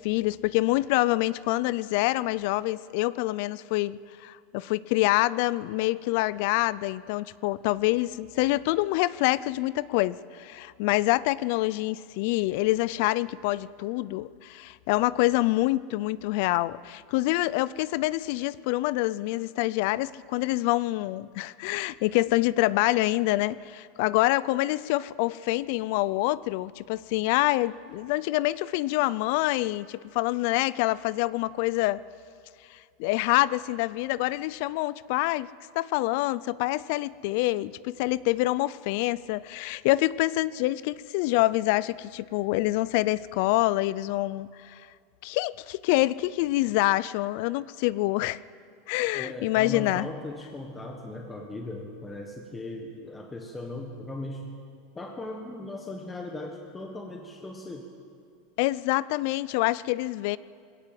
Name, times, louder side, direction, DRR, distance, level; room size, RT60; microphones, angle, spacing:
voice 1, 0.0-32.0 32.7-35.5 35.7-44.8 45.2-48.4 48.9-50.1 58.6-60.4, left 18 dB, 55° left, 20 dB, 0.4 m, -26 dB
voice 2, 49.1-54.6 54.9-57.9, left 2 dB, 10° left, 2 dB, 1.5 m, -38 dB
20.5 x 17.5 x 7.7 m, 2.4 s
supercardioid pair, 150°, 0 cm